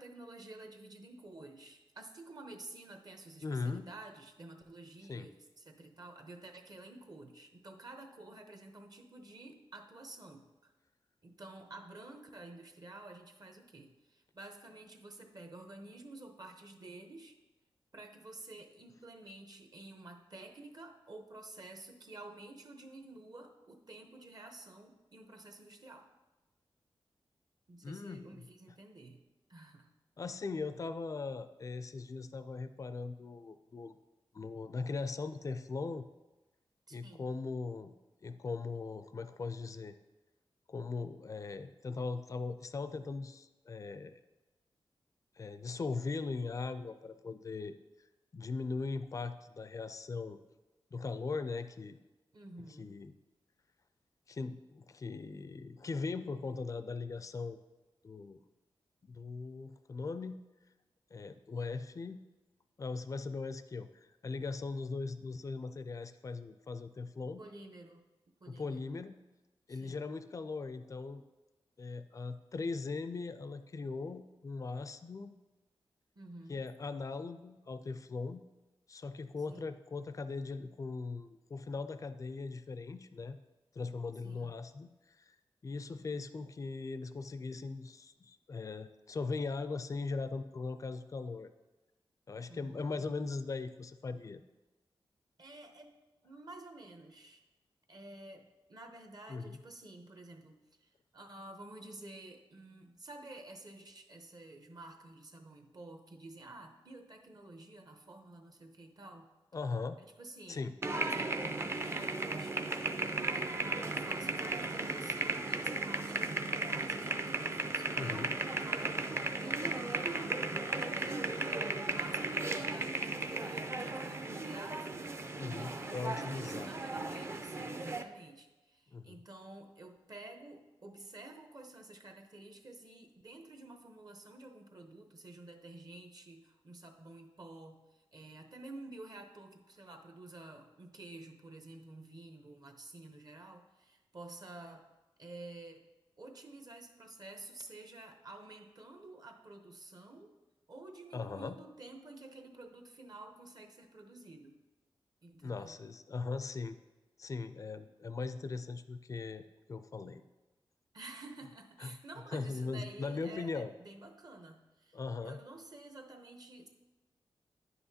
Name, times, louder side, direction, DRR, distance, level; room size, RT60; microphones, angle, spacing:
voice 1, 0.0-10.7 11.2-17.4 17.9-26.1 27.7-29.2 29.5-29.9 36.9-37.3 52.3-53.0 67.4-68.0 68.4-69.0 69.7-70.1 76.2-76.7 79.5-79.7 84.2-84.6 92.5-93.1 95.4-95.9 96.2-97.4 97.9-109.3 110.0-110.6 110.9-125.1 125.5-144.8 145.2-145.9 146.2-150.3 150.7-154.6 155.2-155.7 160.9-166.7, right 2 dB, 45° right, 5 dB, 0.9 m, -51 dB
voice 2, 3.4-3.9 5.1-5.3 27.8-28.5 30.2-34.0 34.3-36.1 36.9-38.0 38.2-40.0 40.7-44.2 45.4-47.8 48.3-50.4 50.9-52.0 52.8-53.1 54.3-57.6 58.0-58.4 59.0-60.4 61.1-62.2 62.8-67.4 68.5-69.2 69.7-71.2 71.8-75.3 76.5-78.4 78.9-83.4 83.7-85.4 85.6-91.5 92.3-94.4 99.3-99.6 109.5-110.0 110.5-110.7 118.0-118.3 125.4-126.7 128.9-129.2 151.1-151.6 155.4-156.8 157.2-160.2 161.8-161.9 162.3-163.7 164.9-165.4, left 4 dB, 35° left, 11 dB, 0.4 m, -39 dB
sound 1, 110.8-128.0, right 2 dB, 30° right, 0.5 m, -36 dB
9.3 x 5.6 x 2.8 m, 1.1 s
cardioid pair, 65°, 9 cm